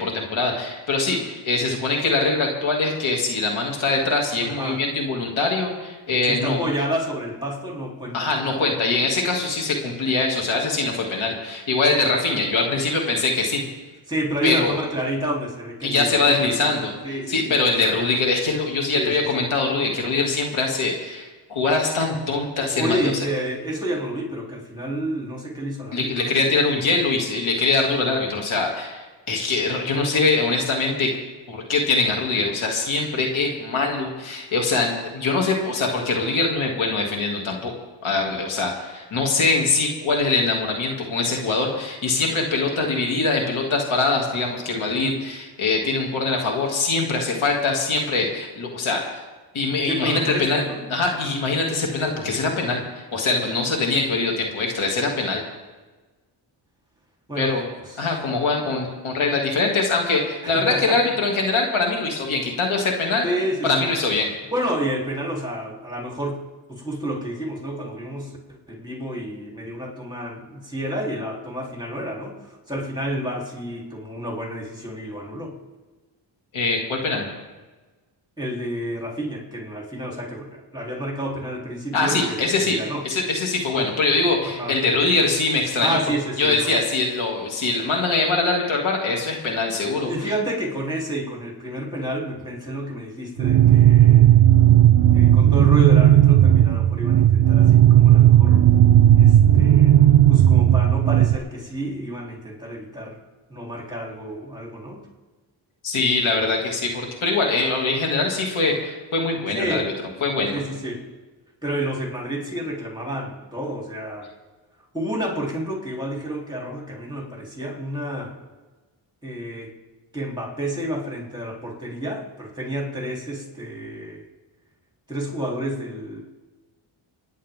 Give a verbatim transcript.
por temporada. Pero sí, eh, se supone que la regla actual es que si la mano está detrás y es un Ajá. movimiento involuntario, eh, si está no. apoyada sobre el pasto, no cuenta. Ajá, no cuenta. Y en ese caso sí se cumplía eso, o sea, ese sí no fue penal. Igual el de Rafinha, yo al principio pensé que sí. Sí, pero hay una forma clarita donde se ve que y ya se va deslizando. Sí, sí, pero el de Rudiger, es que yo sí ya te había comentado, Rudiger, que Rudiger siempre hace jugadas tan tontas. Oye, hermano, o sea, eh, eso ya no lo vi, pero que al final no sé qué le hizo. Le, le quería tirar un hielo y, y le quería dar duro al árbitro, o sea... Es que yo no sé honestamente por qué tienen a Rudiger, o sea, siempre es malo, o sea, yo no sé, o sea, porque Rudiger no es bueno defendiendo tampoco, o sea, no sé en sí cuál es el enamoramiento con ese jugador, y siempre en pelotas divididas, en pelotas paradas, digamos que el Madrid eh, tiene un córner a favor, siempre hace falta, siempre, lo, o sea, y me, imagínate el penal, ajá, y imagínate ese penal, porque será penal, o sea, no se tenía que haber ido tiempo extra, será penal. Pero, ajá, como juegan con, con reglas diferentes, aunque la verdad que el árbitro en general para mí lo hizo bien, quitando ese penal, sí, sí, para sí. mí lo hizo bien. Bueno, y el penal, o sea, a lo mejor, pues justo lo que dijimos, ¿no? Cuando vimos en vivo y me dio una toma, sí era, y la toma final no era, ¿no? O sea, al final el V A R sí tomó una buena decisión y lo anuló. Eh, ¿Cuál penal? El de Rafinha, que al final, o sea, que había marcado penal al principio. Ah, sí, ese sí, ese, ese sí fue bueno. Pero yo digo, Ajá. el de Rudiger sí me extrañó. Ah, sí, sí, yo sí, decía, sí. si, lo, si mandan a llamar al árbitro al V A R, eso es penal seguro. Y fíjate que con ese y con el primer penal, me pensé en lo que me dijiste de que eh, con todo el rollo del árbitro también a lo mejor iban a intentar así como a lo mejor, este, pues como para no parecer que sí, iban a intentar evitar no marcar algo, algo ¿no? Sí, la verdad que sí, porque, pero igual, eh, en general sí fue, fue muy bueno sí, el árbitro, fue bueno. Sí, sí, sí. Pero los de Madrid sí reclamaban todo, o sea, hubo una, por ejemplo, que igual dijeron que a roja, que a mí no me parecía, una eh, que Mbappé se iba frente a la portería, pero tenía tres, este, tres jugadores del,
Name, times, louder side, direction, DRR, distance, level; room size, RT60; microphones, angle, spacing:
voice 1, 0.0-6.6 8.1-13.6 14.4-14.7 15.8-16.9 17.3-23.0 25.9-31.1 31.5-37.7 38.0-49.2 49.5-50.6 50.9-55.4 57.3-57.6 58.0-63.3 63.6-64.3 76.5-77.3 81.9-82.8 83.0-86.0 86.4-90.3 105.8-109.8 110.2-110.6, left 3 dB, 85° left, 0 dB, 3.0 m, -23 dB
voice 2, 4.4-4.8 6.2-8.5 14.1-16.7 17.0-17.5 18.9-19.1 22.7-26.4 49.9-50.8 57.3-57.5 57.9-58.1 60.4-61.0 63.2-63.9 64.5-66.4 66.7-68.3 68.7-72.4 72.7-75.5 78.4-83.0 83.7-83.9 84.4-84.7 85.8-86.7 90.1-94.3 95.1-98.7 99.2-99.9 100.3-103.2 103.5-105.0 109.5-109.9 110.5-111.0 111.6-114.3 114.9-118.3 119.2-119.7 120.1-124.2 125.1-126.2, right 1 dB, 10° right, -2 dB, 3.9 m, -29 dB
sound 1, 93.4-101.4, right 11 dB, 55° right, 0.7 m, -14 dB
28.5 x 10.0 x 3.8 m, 1.3 s
cardioid pair, 80°, 47 cm